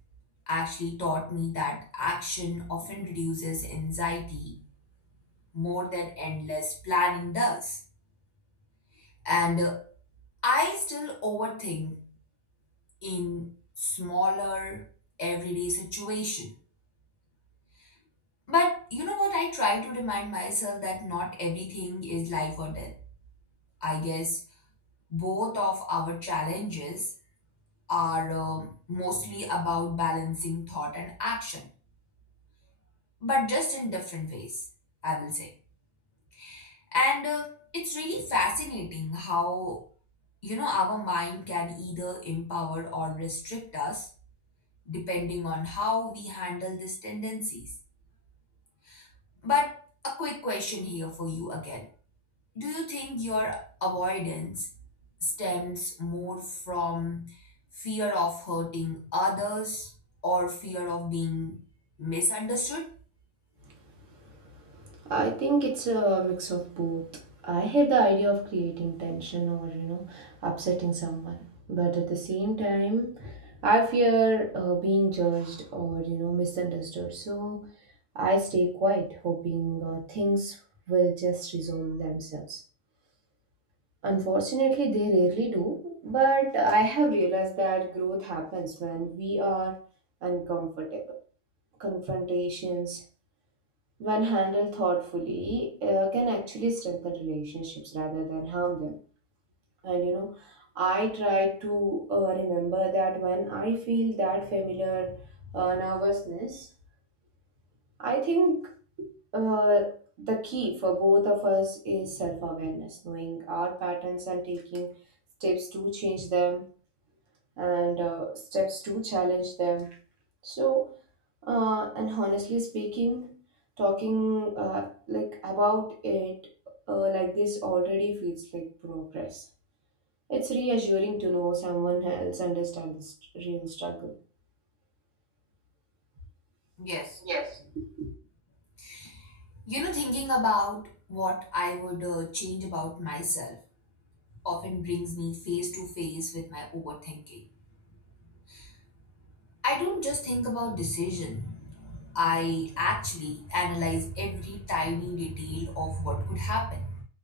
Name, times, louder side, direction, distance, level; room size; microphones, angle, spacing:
voice 1, 0.5-4.6 5.5-7.8 9.0-9.8 10.4-12.0 13.0-13.5 13.8-14.9 15.2-16.5 17.8-17.9 18.5-23.0 23.8-24.4 25.1-27.1 27.9-31.7 33.2-34.6 35.0-35.5 36.3-39.9 40.4-44.1 44.9-47.7 48.8-49.1 49.4-51.9 52.6-54.7 55.2-57.4 57.8-59.9 60.2-61.6 62.0-62.9 136.8-137.2 138.8-139.3 139.7-143.6 144.4-147.4 148.5-148.7 149.6-157.0, left 2 dB, 60° left, 0.4 m, -30 dB
voice 2, 64.7-77.7 78.1-80.6 80.9-82.6 84.0-89.8 90.2-91.2 91.8-93.0 94.0-99.0 99.8-100.4 100.8-105.2 105.5-106.7 108.0-108.7 109.0-109.1 109.3-114.9 115.4-116.6 117.6-119.9 120.4-120.9 121.5-123.4 123.8-126.4 126.9-129.4 130.3-134.1 137.2-138.1, right 2 dB, 75° right, 1.1 m, -28 dB
2.7 x 2.0 x 2.3 m
omnidirectional pair, 1.3 m